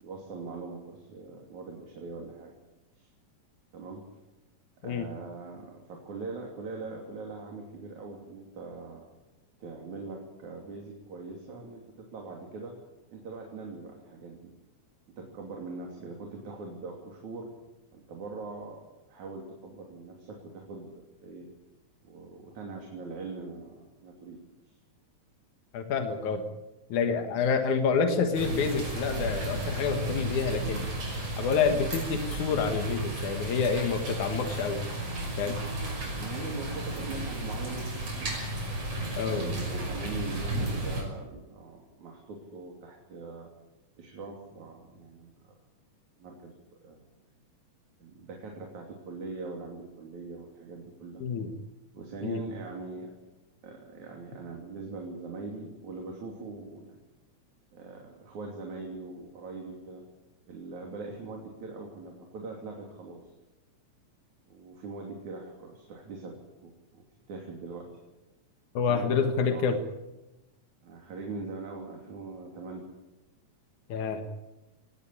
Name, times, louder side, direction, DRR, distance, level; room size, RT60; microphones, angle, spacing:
voice 1, 0.0-2.5 2.9-3.1 3.7-4.0 4.8-9.1 9.6-12.8 13.1-14.5 15.2-17.5 17.9-21.5 22.0-24.4 24.7-24.8 36.2-38.3 39.3-43.5 44.0-45.6 46.2-47.0 48.0-51.2 51.9-53.2 53.6-57.0 57.7-60.0 60.5-63.2 64.5-66.4 66.6-67.9 68.8-69.6 70.8-72.9, right 3 dB, 75° right, 1 dB, 4.4 m, -42 dB
voice 2, 25.7-26.4 26.9-30.9 31.4-34.8 35.4-35.6 39.2-39.6 51.2-51.5 52.2-52.4 68.7-69.8 73.9-74.2, left 5 dB, 85° left, 7 dB, 3.0 m, -28 dB
sound 1, 28.3-41.0, right 1 dB, 55° right, 7.1 m, -33 dB
21.0 x 17.5 x 10.0 m, 1.0 s
omnidirectional pair, 3.4 m